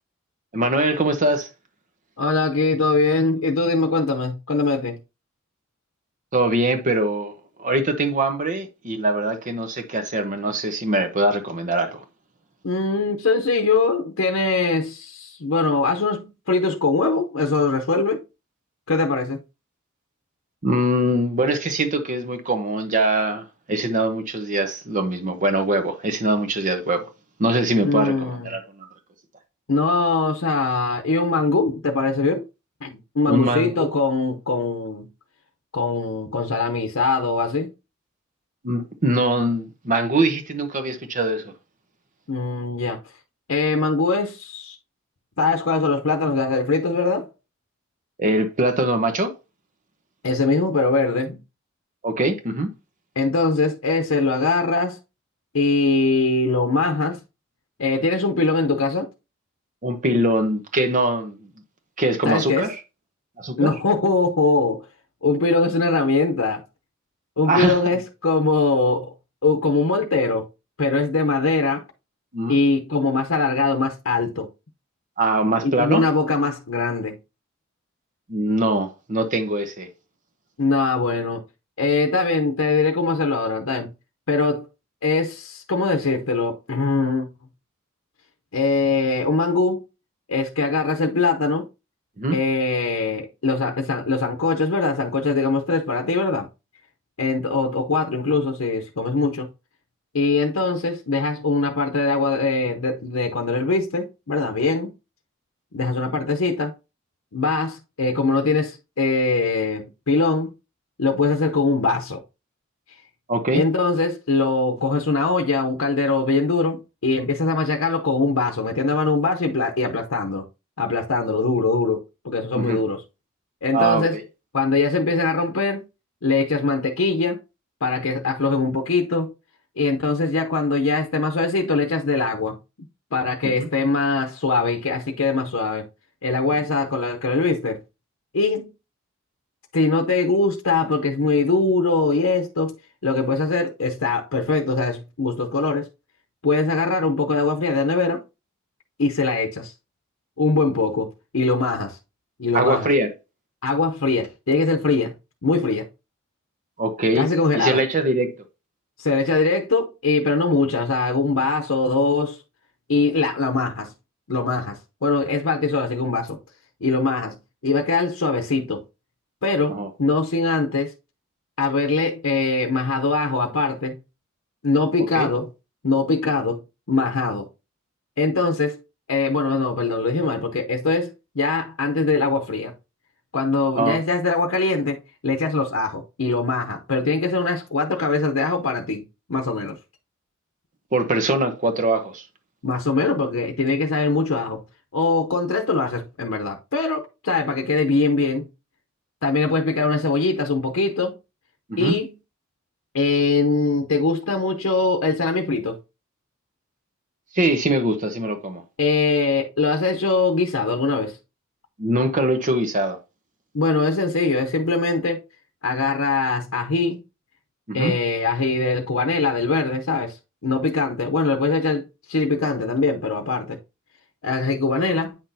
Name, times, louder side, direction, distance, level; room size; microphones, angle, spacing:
voice 1, 0.5-1.5 6.3-12.0 20.6-27.1 27.4-28.9 33.3-33.9 38.6-41.5 48.2-49.3 52.0-52.7 59.8-61.4 62.0-62.7 63.4-63.7 67.5-67.8 72.3-72.6 75.2-76.0 78.3-79.9 92.2-92.4 113.3-113.6 122.5-122.8 123.7-124.2 133.4-133.7 152.5-153.1 156.8-157.3 157.5-158.3 169.7-169.9 175.1-175.3 183.8-184.0 190.9-192.2 201.7-202.0 207.3-208.6 211.8-213.0 217.7-217.9, right 1 dB, 40° right, 0.9 m, -22 dB
voice 2, 2.2-5.0 12.6-18.2 18.9-19.4 27.8-28.5 29.7-32.4 32.8-35.1 35.7-37.7 42.3-43.0 43.5-44.8 45.4-47.3 50.2-51.4 53.2-55.0 55.5-57.2 57.8-59.1 62.2-62.7 63.6-64.8 65.2-66.6 67.4-69.1 69.4-70.5 70.8-71.8 72.5-74.5 75.6-77.2 80.6-81.4 81.8-83.9 84.3-84.7 85.0-87.3 88.5-89.8 90.3-91.7 92.3-96.5 97.2-99.5 100.1-104.9 105.7-106.7 107.3-110.5 111.0-112.2 113.5-120.4 120.8-123.0 123.6-124.2 124.5-125.9 126.2-127.4 127.8-129.3 129.8-132.6 133.1-135.8 136.2-137.8 138.3-138.7 139.7-142.7 143.0-145.9 146.4-148.2 149.0-149.7 150.4-152.0 152.4-152.9 153.6-155.1 155.4-155.8 157.1-157.8 159.0-162.4 162.9-163.9 164.3-166.4 166.8-167.4 167.6-168.8 169.4-170.9 171.6-174.0 174.6-175.5 175.8-176.6 176.9-177.5 178.2-178.8 179.1-182.7 183.3-185.0 185.2-189.8 192.6-194.6 194.9-198.5 199.2-201.1 201.8-202.1 202.9-205.8 208.8-211.2 213.5-215.2 215.6-217.0 217.7-220.1 220.4-223.6 224.2-225.2, left 3 dB, 90° left, 0.8 m, -22 dB
8.9 x 6.0 x 2.7 m
head